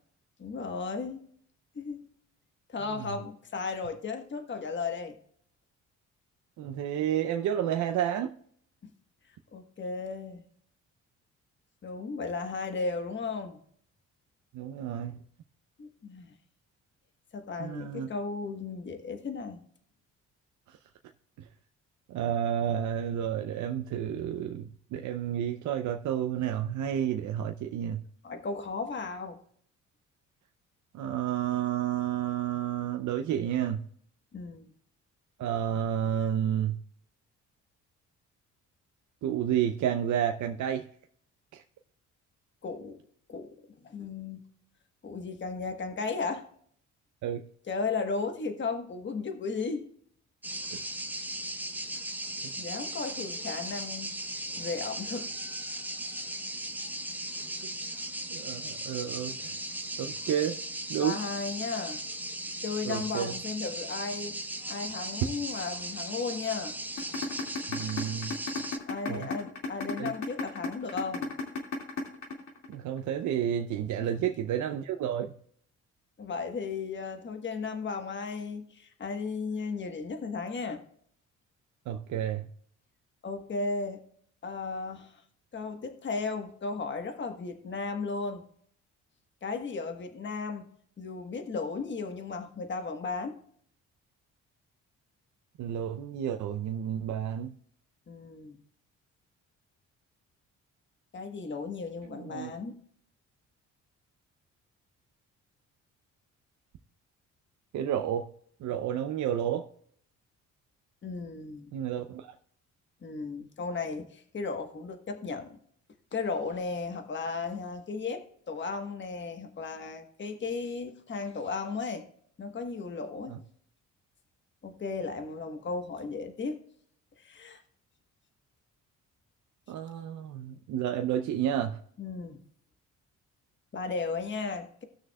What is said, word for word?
Đúng rồi. Thật không? Không, sai rồi chứ. Chốt câu trả lời đi. Thì em chốt là mười hai tháng. Ok. Đúng, vậy là hai đều đúng không? Đúng rồi. Sao toàn những à. cái câu dễ thế này? À, rồi để em thử, để em nghĩ coi có câu nào hay để hỏi chị nha. Hỏi câu khó vào. À, đối chị nha. Ừ. À, cụ gì càng già càng cay? Cụ cụ cụ gì càng già càng cay hả? Ừ. Trời ơi, là đố thiệt không? Cụ gừng giúp cái gì? Dám coi thường khả năng về ẩm thực. Ừ, ừ. Ok, đúng. Ba hai nhá. Chơi năm okay. vòng xem thử ai ai thắng mà thắng luôn nha. Ai ai ai đến năm trước là thắng được không? Không, thế thì chị trả lời trước, chị tới năm trước rồi. Vậy thì uh, thôi chơi năm vòng, ai ai nhiều điểm nhất thì thắng nha. Ok. Ok. Uh, câu tiếp theo, câu hỏi rất là Việt Nam luôn. Cái gì ở Việt Nam dù biết lỗ nhiều nhưng mà người ta vẫn bán? Lỗ nhiều nhưng bán. Ừ. Cái gì lỗ nhiều nhưng vẫn bán? Cái rổ, rổ nó cũng nhiều lỗ. Ừ. Nhưng người ta vẫn bán. Ừ. Câu này cái rổ cũng được chấp nhận. Cái rổ nè, hoặc là cái dép tổ ong nè, hoặc là cái cái thang tổ ong ấy, nó có nhiều lỗ ấy. À. Ok, lại một lần câu hỏi dễ tiếp. À, giờ em đố chị nhá. Ừ. Ba đều ấy nha.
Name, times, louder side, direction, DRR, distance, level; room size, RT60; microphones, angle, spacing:
voice 1, 0.4-1.3 1.7-2.0 2.7-5.2 9.5-10.4 11.8-13.6 15.8-16.3 17.3-19.6 28.2-29.4 34.3-34.7 42.6-43.0 43.3-43.5 43.8-44.4 45.0-46.4 47.7-49.9 52.6-55.3 61.0-62.0 62.6-64.3 64.7-66.7 68.9-71.3 76.2-80.8 83.2-84.0 84.4-85.2 85.5-88.4 89.4-90.7 91.0-93.4 98.1-98.6 101.1-102.8 111.0-111.7 113.0-115.6 116.1-122.0 122.4-123.4 124.6-126.6 127.2-127.6 132.0-132.4 133.7-134.8, left 4 dB, 40° left, 5 dB, 1.2 m, -35 dB
voice 2, 6.6-8.3 14.5-15.2 17.6-18.1 20.7-20.8 22.1-28.0 30.9-33.8 35.4-36.8 39.2-40.8 41.5-41.6 47.2-47.4 50.7-50.9 52.4-52.5 58.3-59.6 60.0-60.6 60.9-61.2 62.8-63.3 67.7-68.3 69.1-69.3 70.0-70.1 72.7-75.3 81.9-82.5 95.6-97.5 102.1-102.5 107.7-108.3 108.6-109.7 111.7-112.3 123.3-123.4 129.7-131.8, right 10 dB, 75° right, 6 dB, 0.7 m, -31 dB
sound 1, 50.4-68.8, right 1 dB, 5° right, 0.9 m, -37 dB
sound 2, 67.0-73.0, left 5 dB, 65° left, 2.1 m, -33 dB
17.5 x 6.3 x 2.3 m, 0.64 s
cardioid pair, 90°, 30 cm